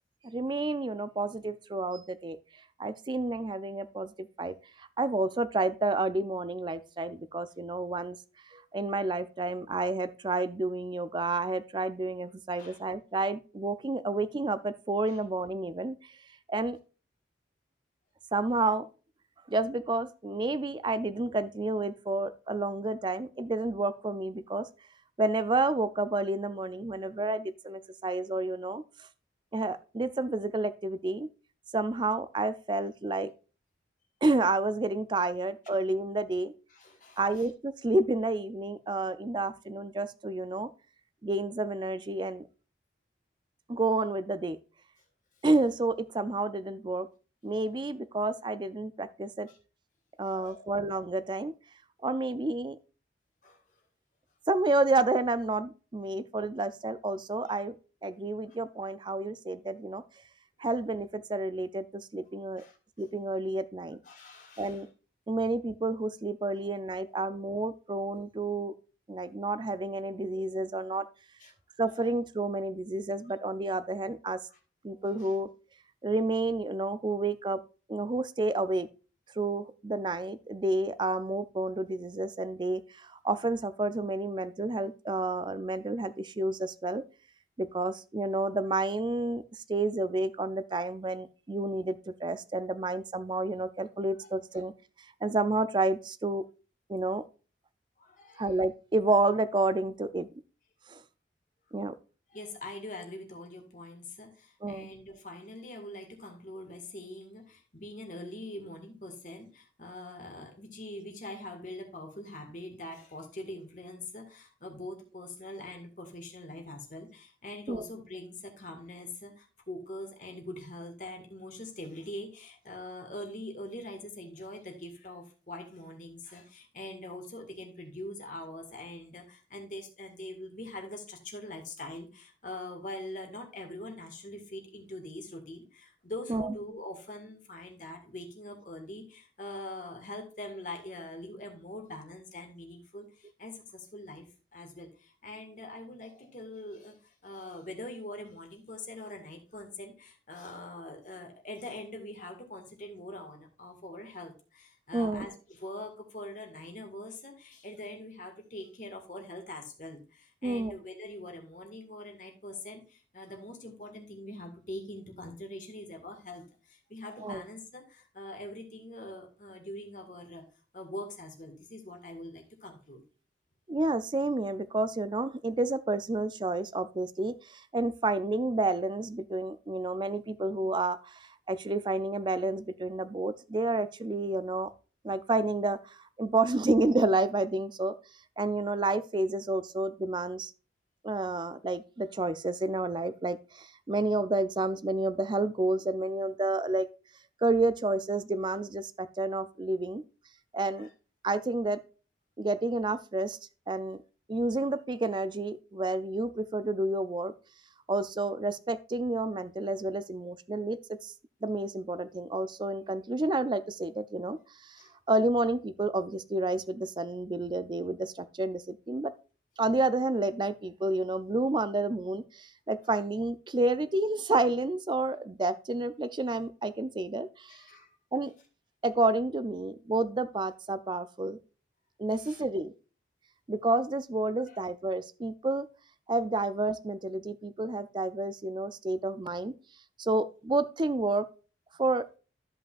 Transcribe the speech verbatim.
remain you know positive throughout the day. I've seen them having a positive vibe. I've also tried the early morning lifestyle because you know once in my lifetime I had tried doing yoga, I had tried doing exercises, I had tried walking uh, waking up at four in the morning even. And somehow, just because maybe I didn't continue it for a longer time, it didn't work for me because whenever I woke up early in the morning, whenever I did some exercise or you know uh, did some physical activity, somehow I felt like I was getting tired early in the day. I used to sleep in the evening, uh, in the afternoon, just to you know gain some energy and go on with the day. So it somehow didn't work. Maybe because I didn't practice it uh, for a longer time, or maybe some way or the other hand I'm not made for the lifestyle. Also, I agree with your point how you said that you know health benefits are related to sleeping ear- sleeping early at night. And many people who sleep early at night are more prone to like not having any diseases or not suffering through many diseases. But on the other hand, us people who remain you know who wake up, you know who stay awake through the night, they are more prone to diseases, and they often suffer through many mental health uh, mental health issues as well, because you know the mind stays awake on the time when you needed to rest, and the mind somehow you know calculates those things and somehow tries to you know uh, like evolve according to it. Yeah. Yes, I do agree with all your points. Mm. And finally, I would like to conclude by saying, being an early morning person, uh, which I, which I have built a powerful habit that positively influence uh, both personal and professional life as well. And it Mm. also brings a calmness, focus, and good health and emotional stability. Uh, early early risers enjoy the gift of quiet mornings, uh, and also they can produce hours, and and they and they will be having a structured lifestyle. Uh, while uh, not everyone naturally fit into this routine, those who Mm. do often find that waking up early uh, help them li- uh, live a more balanced and meaningful and successful life as well. And uh, I would like to tell, uh, uh, whether you are a morning person or a night person, uh, uh, at the end we have to concentrate more on of our health. Uh, Mm. as we work for uh, nine hours, at the end we have to take care of our health as well. And Mm. whether you are a morning or a night person, uh, the most important thing we have to take into consideration is about health. We have to Mm. balance uh, everything uh, uh, during our uh, uh, works as well. This is what I would like to conclude. Yeah, same here, because you know it is a personal choice, obviously, and finding balance between you know many people who are actually finding a balance between the both. They are actually you know like finding the important thing in their life. I think so, and you know life phases also demands uh like the choices in our life. Like many of the exams, many of the health goals, and many of the like career choices demands this pattern of living. And I think that getting enough rest and using the peak energy where you prefer to do your work, also respecting your mental as well as emotional needs, it's the most important thing. Also, in conclusion, I would like to say that you know early morning people obviously rise with the sun and build their day with the structure and discipline. But on the other hand, late night people you know bloom under the moon, like finding clarity in silence or depth in reflection. i'm I can say that. And according to me, both the paths are powerful, necessary, because this world is diverse. People have diverse mentality, people have diverse you know state of mind. So both thing work for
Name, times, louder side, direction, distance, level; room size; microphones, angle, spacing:
voice 1, 0.2-2.4 2.8-8.2 8.5-16.0 16.5-16.8 18.3-18.8 19.5-24.7 25.2-28.8 29.5-31.3 31.7-33.3 34.2-36.5 37.2-40.7 41.2-42.5 43.7-44.6 45.4-47.1 47.4-49.5 50.2-51.5 52.0-52.8 54.5-57.7 58.0-60.0 60.6-62.6 63.0-64.0 64.6-64.9 65.3-68.7 69.1-71.0 71.8-74.4 74.8-75.5 76.0-77.6 77.9-78.9 79.4-87.0 87.6-89.4 89.7-94.7 95.2-96.4 96.9-97.2 98.4-100.3 100.9-101.0 101.7-101.9 104.6-104.9 117.7-117.8 136.3-136.5 154.9-155.3 160.4-160.7 167.2-167.4 173.7-184.7 185.0-187.9 188.4-190.5 191.0-196.9 197.4-200.0 200.5-200.9 201.2-201.8 202.4-203.4 203.7-204.0 204.3-207.3 207.9-210.8 211.0-211.1 211.4-214.8 215.1-219.1 219.6-227.6 228.1-228.3 228.8-231.4 232.0-232.7 233.5-235.7 236.1-239.5 240.0-241.3 241.8-242.0, right 2 dB, 25° right, 0.4 m, -30 dB
voice 2, 36.7-37.4 49.5-49.6 50.2-50.7 53.4-53.6 57.5-57.6 58.5-58.6 60.6-60.7 62.3-62.8 64.0-64.8 67.1-67.2 71.4-71.5 71.9-72.0 74.5-74.6 75.2-75.3 94.2-94.3 98.0-98.5 102.3-144.3 144.5-170.5 170.7-173.0 200.8-200.9 214.8-215.0 227.5-228.0 232.1-232.4 234.4-234.6, left 1 dB, 45° left, 1.9 m, -43 dB
13.0 x 5.4 x 2.5 m
head